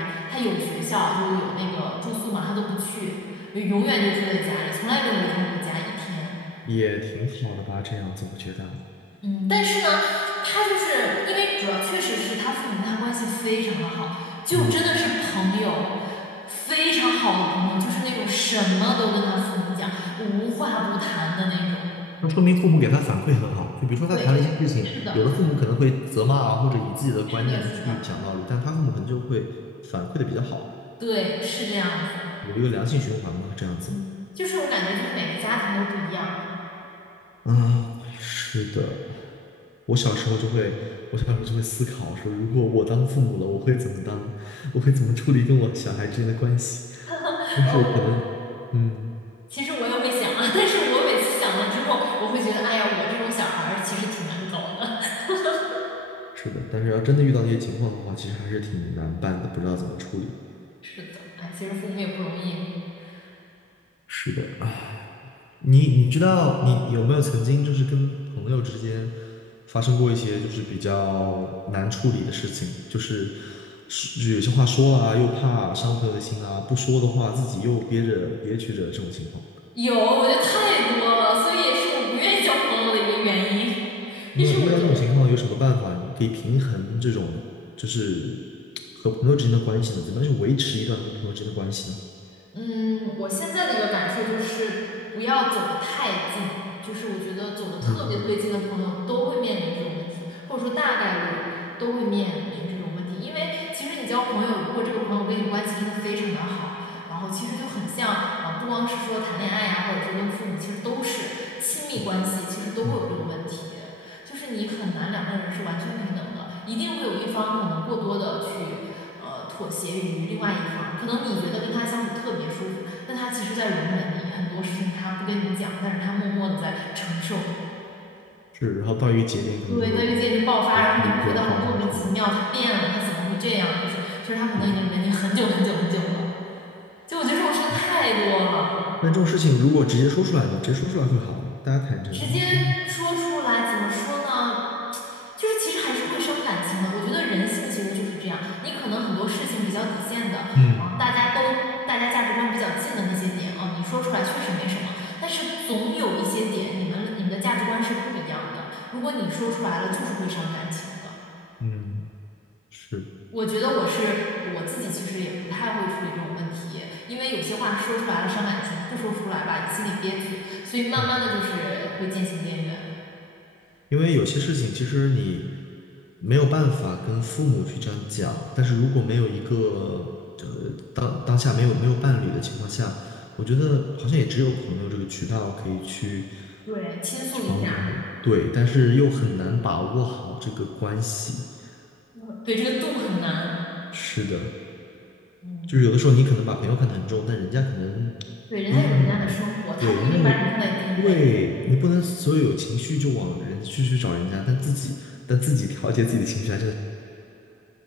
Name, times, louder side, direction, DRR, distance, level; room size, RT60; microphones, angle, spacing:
voice 1, 0.0-6.4 9.2-22.0 24.1-24.3 24.8-25.2 27.3-28.0 31.0-32.2 33.9-34.0 34.4-36.4 47.1-48.0 49.5-55.8 60.8-62.6 63.0-63.2 79.7-83.7 84.1-85.0 92.5-94.8 95.1-96.6 96.8-127.5 129.7-136.3 137.1-138.9 142.1-142.6 142.8-144.6 145.1-151.6 151.9-161.1 163.3-172.9 186.7-187.8 192.1-193.6 195.4-195.8 198.5-201.2, left 2 dB, 30° left, -2 dB, 1.4 m, -25 dB
voice 2, 6.7-8.8 14.5-14.8 22.2-29.6 29.8-30.7 32.4-34.0 37.4-39.3 39.9-47.1 47.6-48.2 48.7-49.1 56.3-60.3 64.1-65.1 65.6-69.4 69.7-79.4 84.3-87.4 87.8-88.4 89.0-92.0 97.8-98.2 112.8-113.0 128.6-130.1 131.0-132.1 134.6-134.7 139.0-142.7 150.5-150.9 161.6-162.1 162.7-163.1 171.0-171.1 173.9-175.4 176.2-180.1 180.4-186.6 187.5-191.5 193.9-194.5 195.7-198.2 198.7-199.4 199.8-200.4 201.0-206.7, left 4 dB, 75° left, 6 dB, 0.4 m, -23 dB
9.1 x 8.2 x 5.7 m, 2.9 s
head